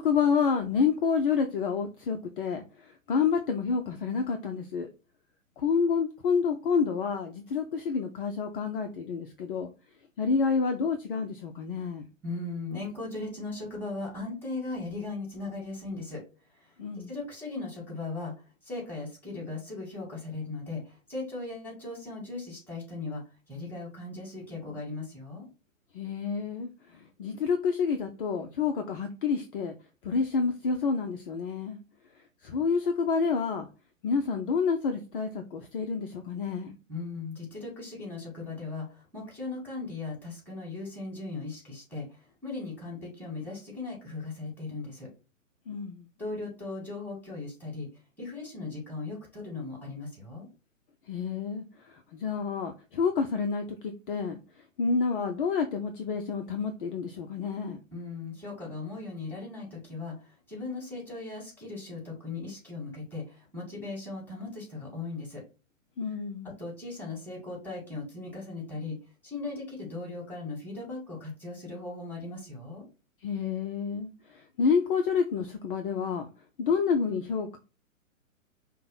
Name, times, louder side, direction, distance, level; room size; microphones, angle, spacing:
voice 1, 0.0-4.9 5.6-9.7 10.2-12.1 16.8-17.1 25.9-29.7 30.0-31.8 32.4-33.7 34.0-36.7 45.7-46.1 51.1-54.4 54.8-57.8 66.0-66.5 73.2-76.3 76.6-77.6, left 5 dB, 40° left, 0.6 m, -29 dB
voice 2, 12.2-16.2 16.5-16.7 17.0-18.3 18.6-25.5 36.9-45.1 46.2-47.9 48.2-50.5 57.9-65.4 66.6-69.0 69.2-72.8, left 3 dB, 5° left, 2.1 m, -38 dB
5.4 x 2.2 x 3.9 m
figure-of-eight pair, 125°, 41 cm